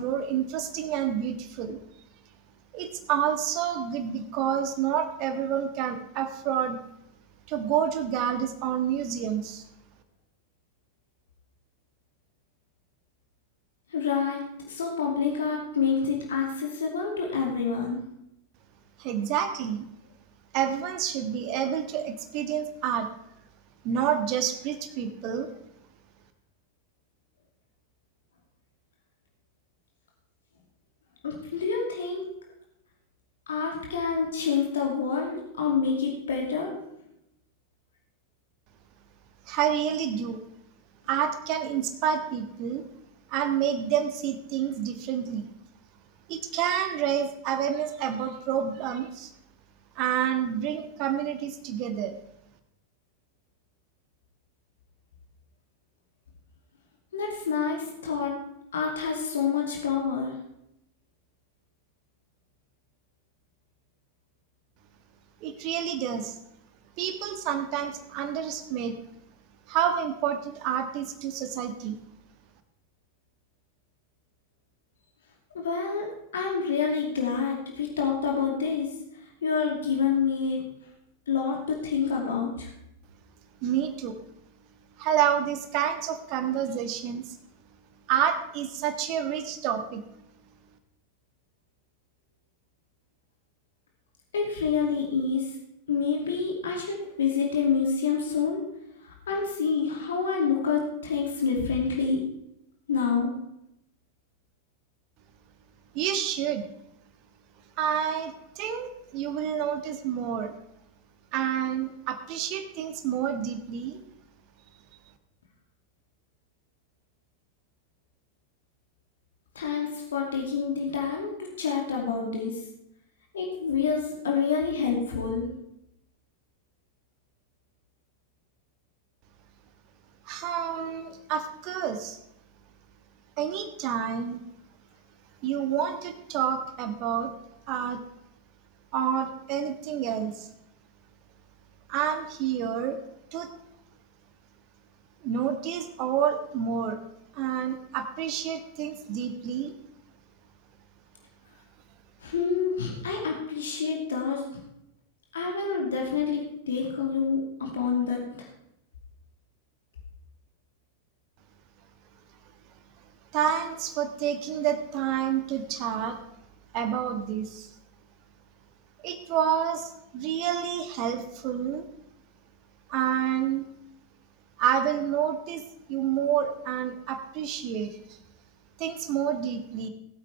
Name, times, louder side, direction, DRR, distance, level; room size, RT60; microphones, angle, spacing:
voice 1, 0.0-1.8 2.7-6.8 7.5-9.6 19.0-19.8 20.5-23.1 23.8-25.5 39.5-40.4 41.1-42.8 43.3-45.5 46.3-49.3 49.9-52.1 65.4-66.4 67.0-69.0 69.7-72.0 83.6-84.2 85.0-87.4 88.1-90.0 105.9-106.7 107.8-110.6 111.3-114.0 130.2-132.2 133.4-134.4 135.4-137.3 137.7-138.0 138.9-140.5 141.9-143.0 143.3-143.5 145.2-147.0 147.3-149.7 163.3-166.2 166.7-167.7 169.0-171.9 172.9-173.7 174.6-175.6 175.9-178.2 178.8-179.9, right 9 dB, 40° right, 8 dB, 1.4 m, -28 dB
voice 2, 13.9-18.0 31.2-32.3 33.5-36.8 57.1-58.4 58.7-60.4 75.5-78.9 79.4-80.6 81.3-82.7 94.3-95.5 95.9-98.6 99.0-102.2 102.9-103.3 119.5-122.6 123.3-125.5 152.2-154.4 155.3-158.5, left 6 dB, 65° left, 0 dB, 2.4 m, -28 dB
19.5 x 8.5 x 3.4 m, 0.82 s
figure-of-eight pair, 90°, 0 cm